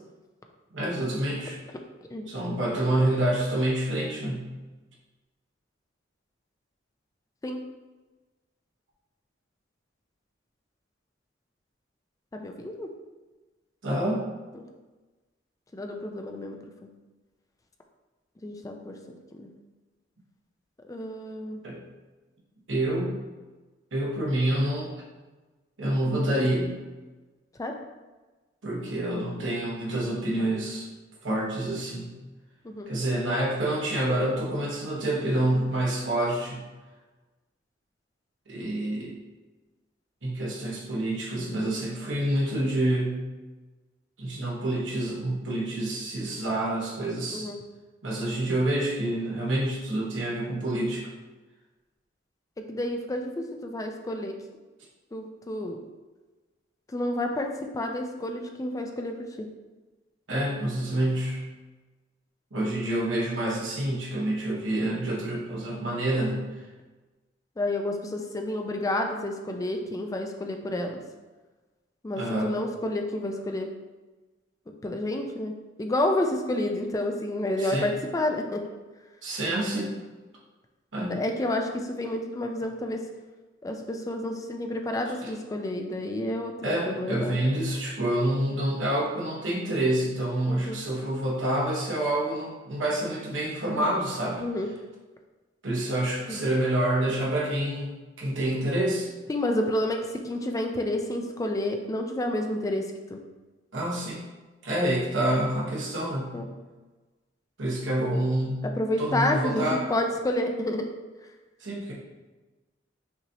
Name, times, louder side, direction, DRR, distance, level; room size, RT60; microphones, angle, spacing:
voice 1, 0.7-1.6 2.3-4.5 13.8-14.2 21.6-21.8 22.7-23.1 23.9-24.9 25.8-26.7 28.6-30.9 31.2-32.2 32.9-36.6 38.5-39.2 40.2-43.3 44.2-47.5 48.0-51.0 60.3-61.4 62.5-66.4 72.2-72.6 77.6-77.9 79.2-79.9 80.9-81.2 85.2-85.3 86.6-94.4 95.6-97.9 98.2-99.1 103.7-104.2 104.6-106.4 107.6-108.7 109.0-109.8 111.6-111.9, right 1 dB, 80° right, -4 dB, 1.2 m, -27 dB
voice 2, 12.3-12.9 14.5-14.6 15.7-16.6 18.4-19.0 19.3-19.5 20.8-21.6 27.6-27.7 32.6-32.9 47.3-47.6 52.7-54.4 55.1-55.8 56.9-59.5 67.6-71.0 72.0-73.7 74.8-78.6 81.1-83.0 83.6-87.4 90.5-90.8 93.7-93.9 94.4-94.7 96.3-96.4 99.3-103.2 106.3-106.5 108.6-110.9, left 1 dB, 20° left, 3 dB, 0.3 m, -30 dB
5.9 x 2.8 x 2.8 m, 1.2 s
head